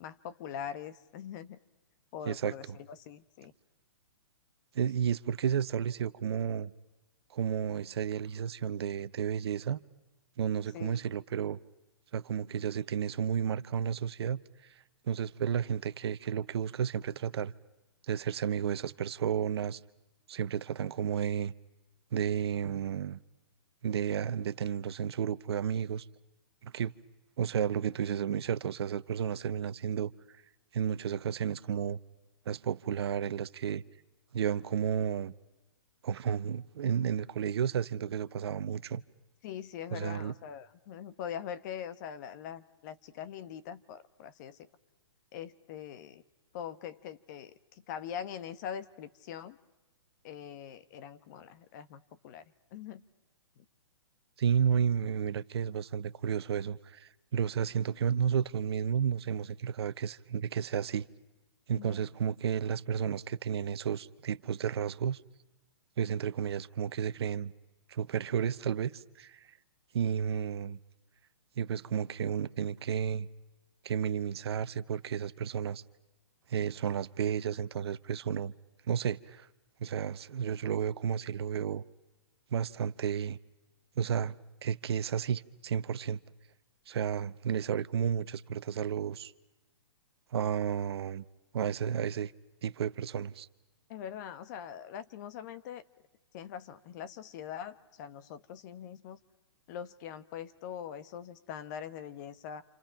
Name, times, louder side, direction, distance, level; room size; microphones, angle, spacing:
voice 1, 0.0-1.6 2.1-3.5 10.7-11.0 39.4-44.7 45.3-46.2 46.5-49.6 50.2-52.4 52.7-53.0 53.6-53.7 61.7-62.0 93.9-95.8 96.3-99.2 99.7-102.6, left 9 dB, 40° left, 1.3 m, -43 dB
voice 2, 2.3-2.8 4.7-6.7 7.3-9.8 10.4-11.6 12.1-14.4 14.7-17.5 18.1-19.8 20.3-21.5 22.1-23.2 23.8-26.1 26.6-26.9 27.4-30.1 30.7-32.0 32.5-33.8 34.3-35.3 36.0-39.0 39.9-40.3 54.4-61.1 61.7-65.2 66.0-67.5 67.9-69.5 69.9-70.8 71.6-73.3 73.8-75.8 76.5-78.5 78.9-79.5 79.8-81.8 82.5-83.4 84.0-84.3 84.6-86.2 86.9-89.3 90.3-91.2 91.5-92.3 92.6-93.5, right 8 dB, 65° right, 0.9 m, -32 dB
28.0 x 28.0 x 5.9 m
hypercardioid pair, 140°, 14 cm